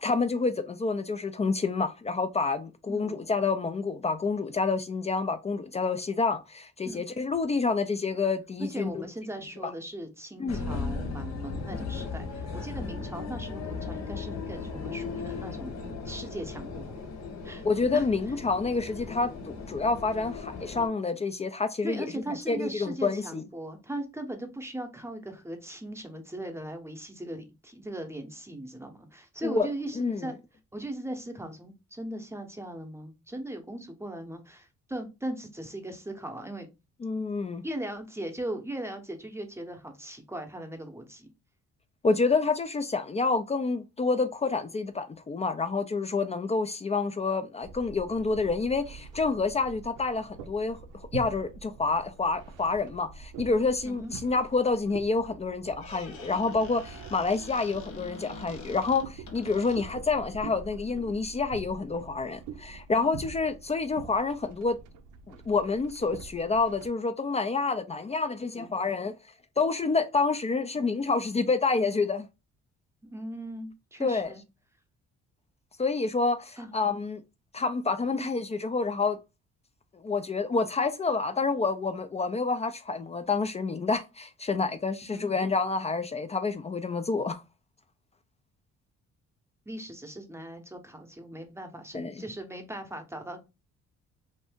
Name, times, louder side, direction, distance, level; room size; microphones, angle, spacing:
voice 1, 0.0-8.9 9.6-9.7 10.4-10.6 17.6-22.0 22.5-23.4 29.4-29.7 30.0-30.2 37.0-37.6 42.0-50.8 51.1-64.8 65.3-69.2 69.6-72.3 74.0-74.3 75.8-77.2 77.5-79.2 79.9-87.4 91.9-92.1, left 4 dB, 20° left, 0.3 m, -28 dB
voice 2, 2.9-3.2 6.8-7.1 8.7-15.8 16.0-17.0 17.4-17.7 17.9-18.0 21.8-30.3 30.7-36.7 37.6-41.3 53.8-54.1 62.9-63.1 68.5-68.7 73.0-74.4 76.6-76.7 78.1-78.2 85.1-85.3 89.7-93.5, right 1 dB, 10° right, 0.7 m, -39 dB
sound 1, 10.5-20.9, left 4 dB, 60° left, 1.0 m, -37 dB
sound 2, 47.6-66.9, right 5 dB, 85° right, 0.5 m, -45 dB
Squeak, 55.6-60.2, left 3 dB, 85° left, 0.9 m, -45 dB
2.6 x 2.6 x 3.4 m
cardioid pair, 90°, 30 cm